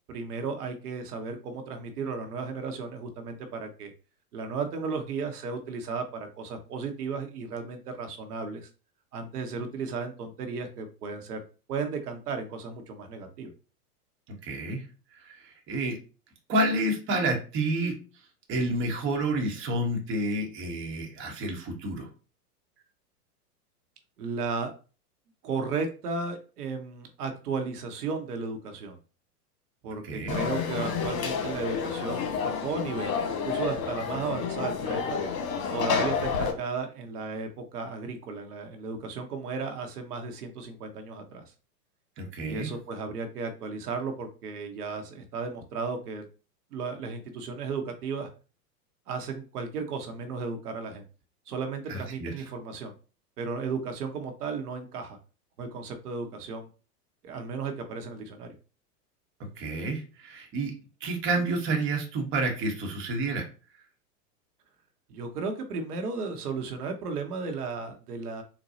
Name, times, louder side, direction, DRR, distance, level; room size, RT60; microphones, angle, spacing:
voice 1, 0.1-3.9 4.3-8.7 9.1-11.4 11.7-13.5 24.2-24.7 25.4-29.0 29.8-35.2 35.7-41.5 42.4-46.2 46.7-48.3 49.1-51.1 51.5-52.9 53.4-55.2 55.6-56.7 57.2-58.5 65.1-68.4, right 4 dB, 75° right, 5 dB, 0.9 m, -34 dB
voice 2, 14.3-14.8 15.1-16.0 16.5-18.0 18.5-22.1 30.0-30.4 42.2-42.7 51.9-52.3 59.6-60.7 61.0-63.5, right 2 dB, 25° right, 2 dB, 1.0 m, -29 dB
Conversation / Crowd, 30.3-36.5, left 6 dB, 60° left, 1.2 m, -30 dB
4.0 x 2.2 x 2.7 m, 0.34 s
hypercardioid pair, 105°, 47 cm